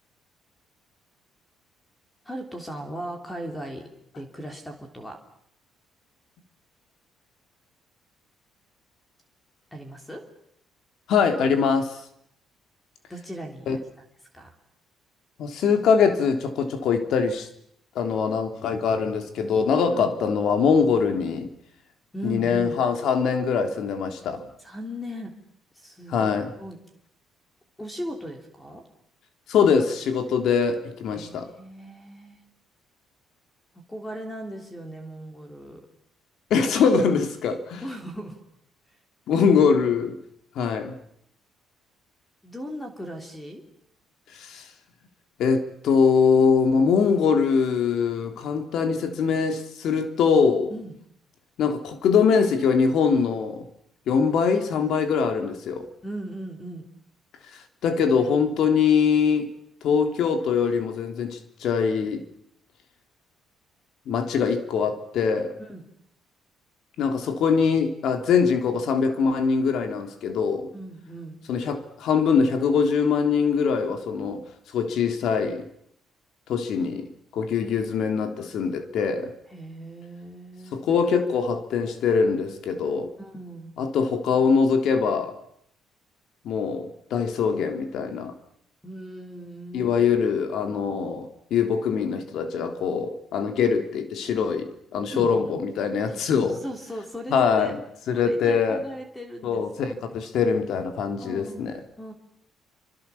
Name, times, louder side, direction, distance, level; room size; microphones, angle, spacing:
voice 1, 2.2-3.9 4.1-5.2 9.7-10.3 13.1-13.8 14.3-14.6 19.9-20.1 22.1-22.8 24.6-25.3 25.7-26.3 26.5-26.8 27.8-28.8 31.1-32.4 33.9-35.8 37.8-38.4 42.4-43.6 50.7-51.0 56.0-56.8 65.6-65.9 70.7-71.4 79.5-80.8 83.2-83.8 88.8-89.9 95.1-95.6 96.1-97.7 98.1-99.6 101.2-101.7 102.0-102.1, equal, 10° left, 3.4 m, -37 dB
voice 2, 11.1-12.0 13.7-13.8 15.4-17.5 17.9-21.5 22.2-24.4 26.1-26.5 29.5-31.5 36.5-37.8 39.3-40.2 40.5-40.9 44.3-44.6 45.4-50.7 51.6-53.6 54.1-55.9 57.8-59.5 59.8-62.2 64.1-65.6 67.0-70.7 71.5-74.4 74.7-75.6 76.5-79.3 80.7-83.1 83.8-85.4 86.4-88.3 89.7-96.6 97.3-97.8 98.1-98.8 99.4-101.7, left 6 dB, 55° left, 3.3 m, -23 dB
28.5 x 25.5 x 7.2 m
cardioid pair, 180°, 0 cm